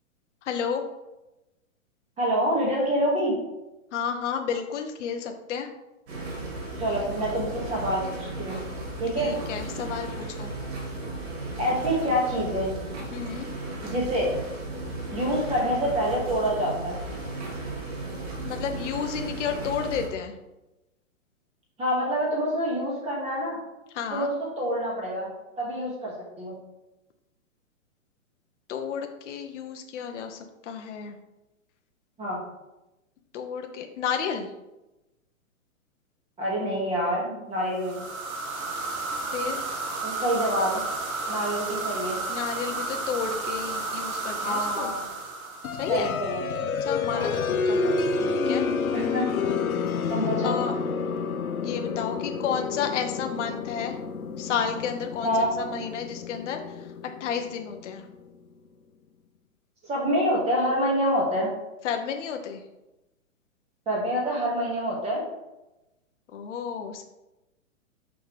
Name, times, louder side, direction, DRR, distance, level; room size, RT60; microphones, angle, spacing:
voice 1, 0.4-0.8 3.9-5.7 9.1-10.5 12.1-12.2 13.1-13.5 18.4-20.3 23.9-24.3 28.7-31.2 33.3-34.5 39.3-39.6 42.3-44.9 45.7-46.1 46.8-48.6 50.4-50.8 51.6-54.0 54.4-56.9 57.2-58.1 61.8-62.6 66.3-67.0, left 7 dB, 60° left, 4 dB, 0.9 m, -32 dB
voice 2, 2.2-3.3 6.8-8.6 9.0-9.3 11.6-12.8 13.8-14.3 15.1-17.0 21.8-23.6 24.1-25.3 25.6-26.6 32.2-32.4 36.4-38.1 40.0-40.8 41.3-42.2 44.4-45.0 45.9-46.4 47.1-47.2 48.9-49.3 50.1-50.6 55.2-55.4 59.8-61.5 63.9-65.2, equal, 15° right, -3 dB, 2.0 m, -26 dB
sound 1, 6.1-20.1, right 2 dB, 50° right, 2.1 m, -35 dB
sound 2, 37.8-46.3, right 3 dB, 80° right, 1.4 m, -32 dB
sound 3, 45.6-58.1, left 5 dB, 90° left, 0.8 m, -29 dB
6.6 x 5.7 x 3.4 m, 0.98 s
hypercardioid pair, 145°, 41 cm